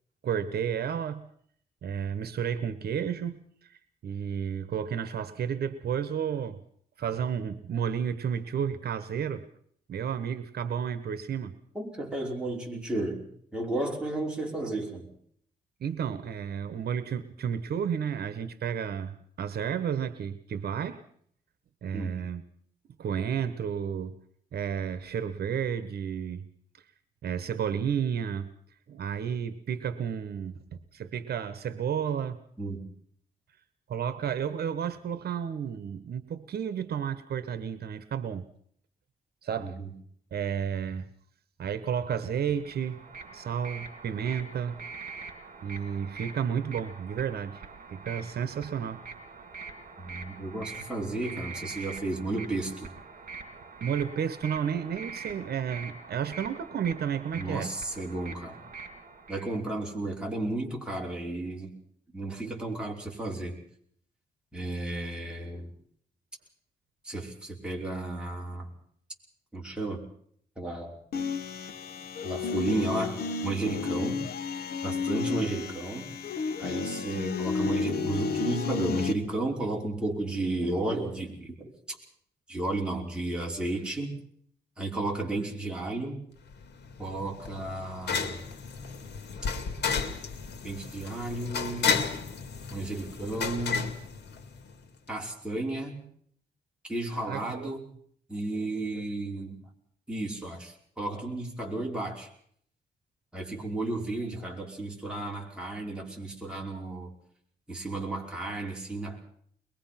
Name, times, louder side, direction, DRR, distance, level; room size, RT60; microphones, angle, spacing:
voice 1, 0.2-1.3 1.8-3.4 4.0-6.6 7.0-9.4 9.9-11.6 15.8-21.0 21.8-22.4 23.0-24.2 24.5-26.5 27.2-28.5 28.9-32.4 33.9-38.5 39.4-39.7 40.3-41.1 41.6-43.0 43.3-44.8 45.6-47.6 47.9-49.0 53.8-57.7 97.2-97.7, right 8 dB, 70° right, 12 dB, 1.3 m, -32 dB
voice 2, 11.7-15.1 21.9-22.1 32.6-32.8 39.6-39.9 50.0-52.9 57.4-58.6 59.3-61.7 62.1-63.6 64.5-65.7 67.0-68.7 69.5-70.0 70.6-71.0 72.2-74.2 74.8-76.1 76.6-81.7 82.5-84.1 84.8-86.2 87.0-88.4 90.6-91.9 92.7-93.8 95.1-96.0 96.8-97.8 98.3-99.6 100.1-102.3 103.3-107.1 107.7-109.2, right 2 dB, 5° right, -2 dB, 5.1 m, -33 dB
sound 1, 42.5-59.6, right 4 dB, 50° right, 3.0 m, -44 dB
sound 2, 71.1-79.1, left 5 dB, 70° left, 1.3 m, -32 dB
sound 3, 86.5-94.8, left 5 dB, 85° left, 2.4 m, -33 dB
23.0 x 22.0 x 5.9 m, 0.64 s
wide cardioid pair, 130°, 17 cm